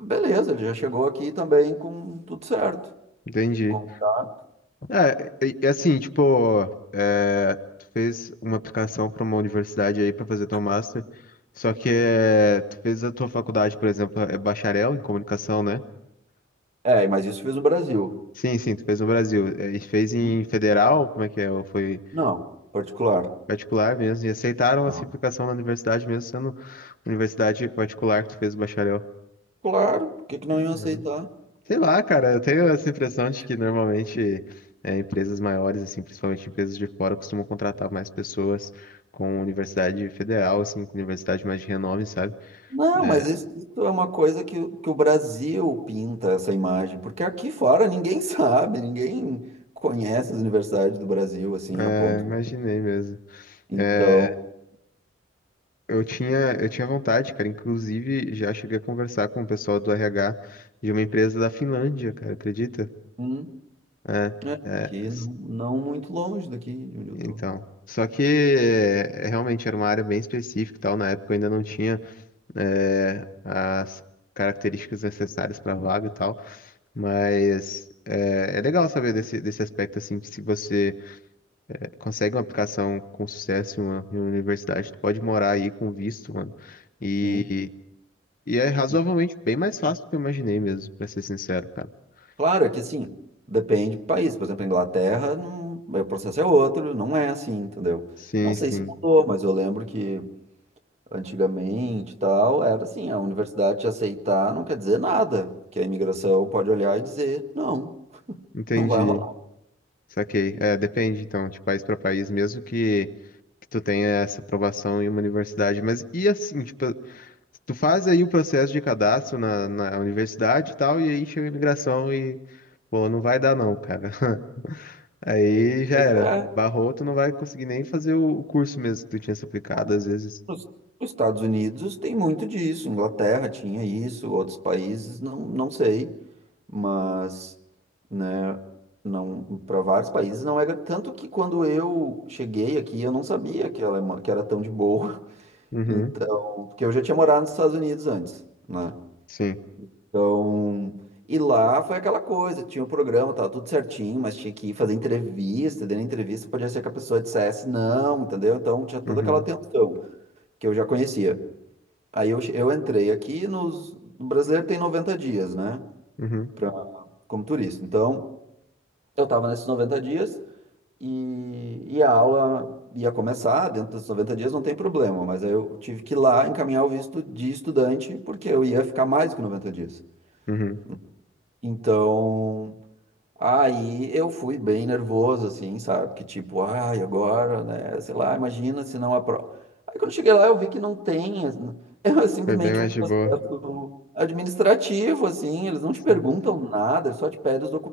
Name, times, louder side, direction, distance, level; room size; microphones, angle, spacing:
voice 1, 0.0-2.9 3.7-4.3 16.8-18.2 20.2-20.3 22.1-22.5 22.7-23.4 24.9-25.0 29.6-31.3 42.7-49.4 49.8-52.2 53.7-54.3 63.2-63.5 64.4-64.6 64.9-67.4 87.2-87.5 92.4-93.1 93.5-98.0 98.4-100.3 101.1-108.0 108.3-108.4 108.7-109.2 125.9-126.5 129.7-129.8 130.5-130.6 131.0-136.1 136.7-137.5 138.1-138.6 139.0-145.2 145.9-148.4 148.7-149.0 150.1-151.0 151.3-160.1 160.6-161.5 162.1-163.9 164.2-165.8 166.6-167.0 167.3-168.3 169.2-170.4 171.0-179.9 181.6-182.7 183.4-189.5 189.9-191.7 192.0-192.9 193.3-193.9 194.1-197.9, right 1 dB, 35° right, 1.8 m, -24 dB
voice 2, 3.3-3.8 4.9-7.6 7.9-10.9 11.6-15.8 18.4-22.0 23.5-29.0 30.5-31.0 31.7-34.4 34.8-38.9 39.2-42.3 43.0-43.2 51.7-53.4 53.7-54.3 55.9-62.9 64.1-64.3 64.6-65.3 67.1-72.0 72.5-74.0 74.4-76.6 77.0-77.8 78.1-81.2 81.7-87.7 88.5-91.9 98.3-98.9 108.5-109.2 110.2-113.1 113.7-117.3 117.7-122.4 122.9-124.4 124.6-125.0 125.2-126.3 126.6-130.3 145.7-146.1 149.3-149.6 159.1-159.4 166.2-166.5 180.5-180.8 192.5-193.3 196.1-196.2, left 2 dB, 50° left, 1.0 m, -24 dB
27.5 x 22.5 x 4.8 m
head